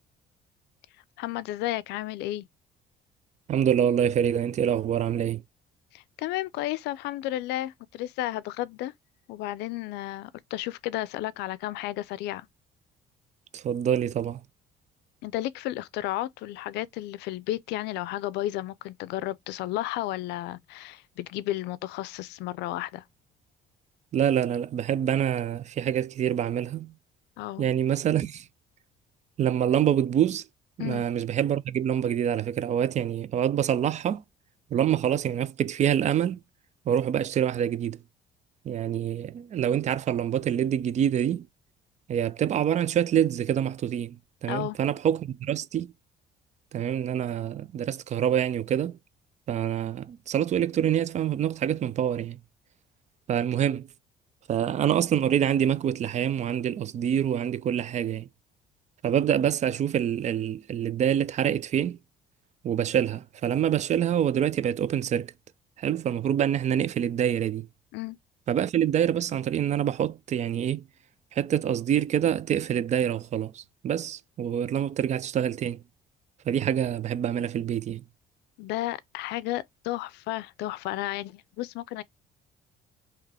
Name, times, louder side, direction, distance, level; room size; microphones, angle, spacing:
voice 1, 1.2-2.5 5.9-8.9 9.3-12.5 15.2-23.0 27.4-27.7 30.8-31.0 44.5-44.8 67.9-68.2 78.6-82.0, left 15 dB, 85° left, 0.4 m, -33 dB
voice 2, 3.5-5.4 13.5-14.4 24.1-26.9 27.6-28.4 29.4-30.4 30.8-34.2 34.7-36.4 36.9-38.0 38.7-41.5 42.1-44.2 44.4-45.9 46.7-48.9 49.5-52.4 53.3-53.9 54.5-58.3 59.0-62.0 62.6-65.3 65.8-67.7 68.5-70.8 71.4-75.8 76.5-78.0, right 9 dB, 45° right, 0.4 m, -26 dB
3.6 x 2.9 x 3.3 m
cardioid pair, 110°, 17 cm